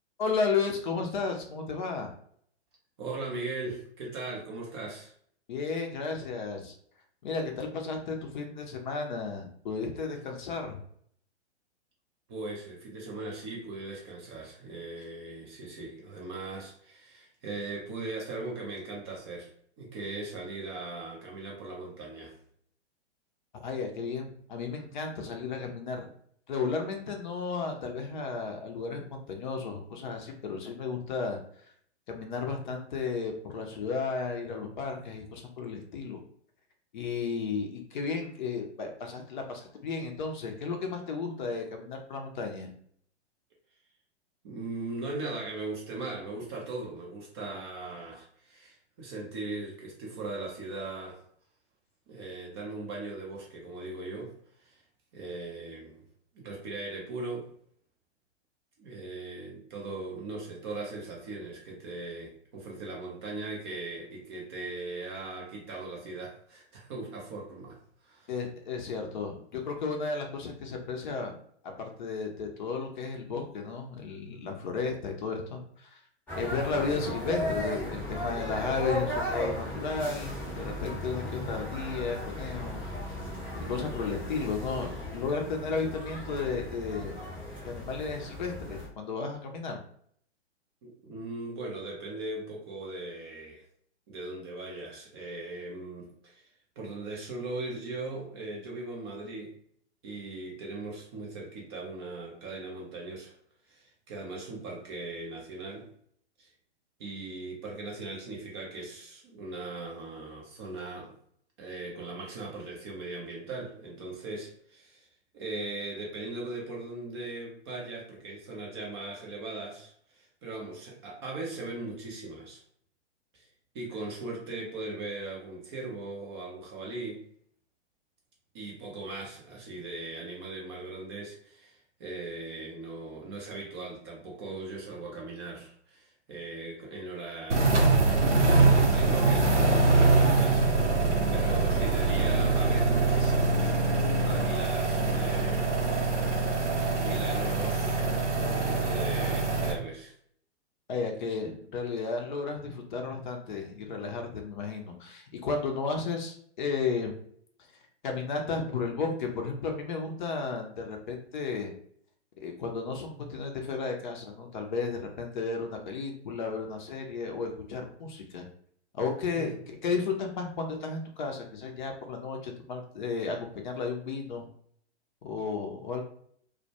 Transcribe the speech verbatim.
Hola Luis, ¿cómo estás? ¿Cómo te va? Hola Miguel, ¿qué tal? ¿Cómo estás? Bien, gracias. Mira, ¿qué tal pasaste tu fin de semana? ¿Pudiste descansar? Pues el fin de semana sí pude descansar. Eh, sí, sí. Además, eh, pude hacer algo que me encanta hacer, y que es salir a caminar por la montaña. Ay, qué bien. A mí me encanta salir a caminar. Regularmente no a- tal vez a, a lugares montañosos, cosas así, pero sí me gusta caminar bastante por la ciudad, ir a los parques y cosas por el estilo. Y, y qué bien, que pa- pasaste, la pasaste bien entonces. ¿Qué es lo que más te gusta de caminar por la montaña? Mm, No hay nada que me guste mal, me gusta todo. Me gusta sentir que estoy fuera de la ciudad, eh, darme un baño de bosque, como digo yo, eh, respirar aire puro. Eh, todo, no sé, todas las sensaciones que te ofrece la montaña y que, y que te ha quitado la ciudad de alguna forma. Es, es cierto. Yo creo que una de las cosas que se aprecia, aparte de, de todo lo que es el bosque, ¿no? El- la floresta y todo esto, es ver la vida silvestre, el tema de las aves en su estado natural, de repente una que otra ardilla, conejos y cosas por el estilo, ¿no? Logras tener avistamiento de, de- de animales silvestres cuando vas a caminar. Mm, Bueno, depende un poco de, de dónde vayas. Eh, por donde suelo ir yo, eh, yo vivo en Madrid y tenemos muy cerquita una cadena montañosa, que además es un parque nacional. Y parque nacional significa que es una zona eh, con la máxima protección medioambiental. Entonces, eh, dependiendo de por dónde vayas, porque hay zonas ya más elevadas, pero vamos, a- aves se ven muchísimas. Y con suerte puedes ver algún ciervo o algún jabalí y poco más, así de animales más grandes, eh, no, no es habitual. Tampoco yo salgo a caminar eh, en horas en lo que es horas puntas, pero sí, de día a ver muchísimo. Águilas, eh, milanos, todo tipo de, de aves. Vaya, que en realidad logras disfrutar bastante y relajarte, me imagino. Y cuando no haces eh, caminatas por el bosque, por ejemplo, a mí me gusta de repente, eh, cuando no son cuestiones de fuera de casa, ¿no? Tal vez de repente ver una película, ver una serie o escuchar música. ¿A vos qué, qué, qué disfrutas más cuando estás en tu casa? Quizás ya por la noche, tomar, eh, acompañarla de un vino o, o algo.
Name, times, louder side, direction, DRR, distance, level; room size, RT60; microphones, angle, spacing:
voice 1, 0.2-2.1 5.5-6.7 7.2-10.8 23.6-26.0 26.5-31.4 32.1-36.2 36.9-42.7 68.3-71.3 72.0-76.0 76.3-82.8 83.6-87.1 87.6-89.8 150.9-157.2 158.0-161.7 162.4-168.5 168.9-169.5 169.8-174.5 175.2-176.0, left 4 dB, 45° left, 3 dB, 0.5 m, -33 dB
voice 2, 3.0-5.1 12.3-19.5 19.8-22.4 44.4-51.2 52.1-54.3 54.6-54.8 55.1-56.0 56.3-57.5 58.8-67.8 68.0-68.3 90.8-93.6 94.1-96.5 96.8-99.5 100.0-103.4 103.7-105.9 106.4-106.5 107.0-111.2 111.6-115.1 115.3-122.6 123.3-123.5 123.7-127.2 128.5-137.8 138.4-140.7 141.3-146.7 147.0-148.0 148.4-150.1 151.4-151.5 169.3-169.5, right 2 dB, 25° right, -2 dB, 0.4 m, -39 dB
sound 1, 76.3-88.9, equal, 5° left, 0.7 m, -36 dB
sound 2, 137.5-149.7, right 3 dB, 85° right, 0.7 m, -24 dB
2.1 x 2.1 x 2.7 m, 0.62 s
figure-of-eight pair, 115°, 35 cm